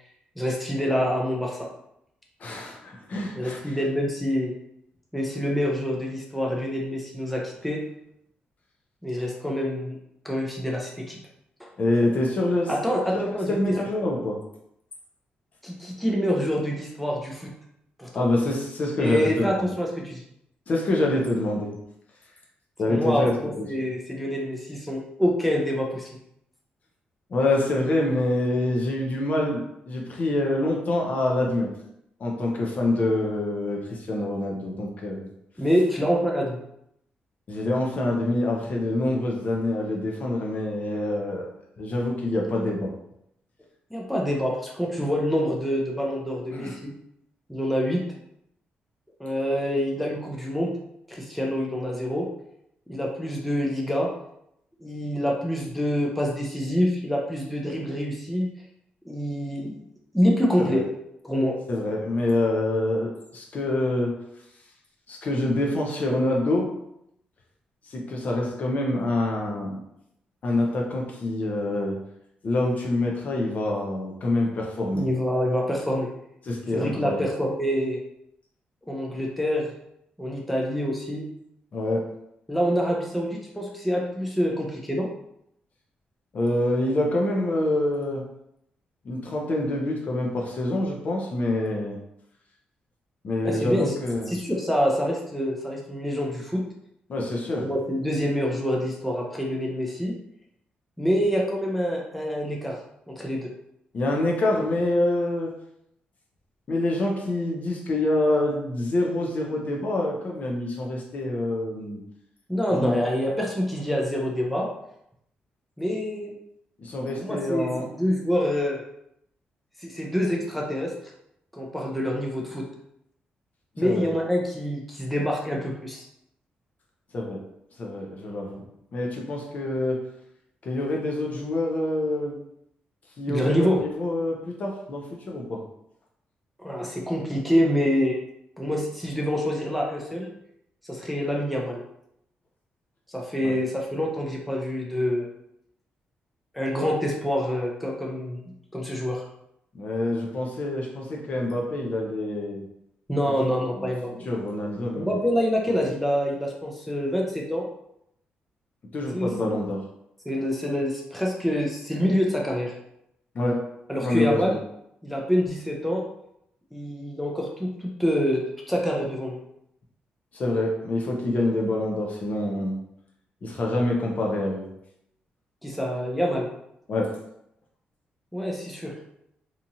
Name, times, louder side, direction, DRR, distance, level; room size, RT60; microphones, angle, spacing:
voice 1, 0.4-1.7 3.3-4.5 5.1-7.8 9.0-10.0 10.2-11.2 11.6-11.7 12.7-13.6 15.6-17.5 18.0-18.2 19.0-20.2 22.9-26.1 35.6-36.6 43.9-46.9 47.5-48.0 49.2-50.7 51.1-52.3 52.9-54.1 54.8-58.5 59.0-59.7 60.1-60.8 61.2-61.6 74.9-76.1 76.7-78.0 78.9-79.7 80.2-81.2 82.5-85.1 93.4-93.9 94.3-96.6 97.5-100.1 101.0-102.8 103.1-103.5 112.5-114.7 115.8-116.3 117.2-118.8 119.8-120.9 121.5-122.7 123.8-126.0 133.3-133.8 136.6-138.2 138.6-140.3 140.9-141.8 143.1-145.3 146.5-148.4 148.7-149.3 153.1-154.1 155.0-157.7 159.1-159.6 160.3-162.7 163.9-164.6 165.0-166.0 166.7-169.4 175.6-176.5 178.3-179.0, equal, ahead, -2 dB, 0.5 m, -26 dB
voice 2, 2.4-3.6 11.8-12.7 13.1-14.4 18.1-19.7 20.7-21.8 22.8-23.7 27.3-31.7 32.2-35.3 37.5-41.5 41.8-42.9 46.5-46.7 60.6-60.8 61.7-64.2 65.1-66.7 67.9-69.8 70.4-72.0 72.4-75.0 76.4-77.3 81.7-82.1 86.3-88.2 89.0-92.0 93.2-94.4 97.1-97.7 103.9-105.5 106.7-112.0 112.7-113.0 116.8-117.9 123.8-124.1 127.1-127.4 127.8-128.6 128.9-130.1 130.6-132.4 133.2-135.6 143.4-143.5 149.7-152.7 153.8-153.9 154.2-155.2 155.7-155.8 158.9-159.9 163.3-163.7 164.0-164.6 170.3-172.8 173.4-174.7 176.9-177.2, left 1 dB, 45° left, 0 dB, 0.6 m, -26 dB
2.9 x 2.4 x 2.7 m, 0.77 s
cardioid pair, 110°, 3 cm